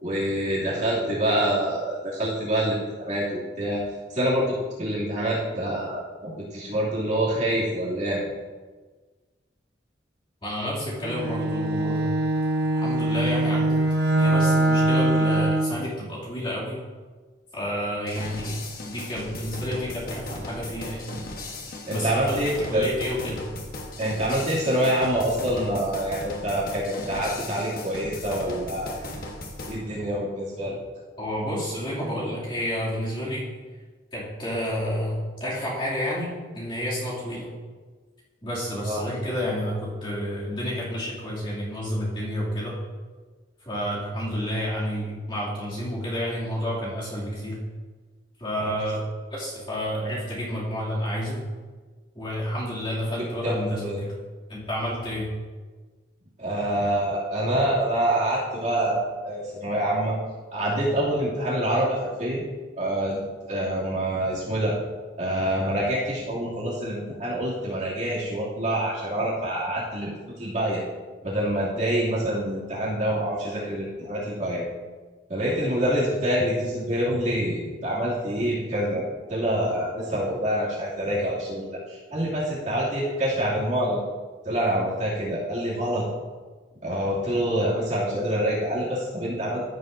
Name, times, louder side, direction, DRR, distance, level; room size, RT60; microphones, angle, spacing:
voice 1, 0.0-3.8 4.1-8.2 21.9-22.8 24.0-29.1 29.7-30.8 38.8-39.0 48.6-48.7 53.4-54.0 56.4-60.2 60.5-62.4 62.8-63.2 63.5-64.7 65.2-70.8 71.2-74.6 75.3-79.0 79.3-84.0 84.4-86.0 86.8-89.7, right 1 dB, 40° right, -8 dB, 2.9 m, -26 dB
voice 2, 10.4-12.1 12.7-13.8 14.1-16.8 17.5-18.6 18.8-21.1 21.9-23.4 31.2-33.4 34.1-37.5 38.4-42.8 43.6-47.6 48.4-49.0 49.3-51.4 52.1-54.1 54.5-55.3, equal, 25° left, -8 dB, 2.8 m, -30 dB
Bowed string instrument, 11.0-15.8, right 1 dB, 60° right, 0.8 m, -22 dB
sound 1, 18.1-29.8, left 2 dB, 50° left, 1.3 m, -37 dB
14.5 x 7.2 x 2.7 m, 1.4 s
head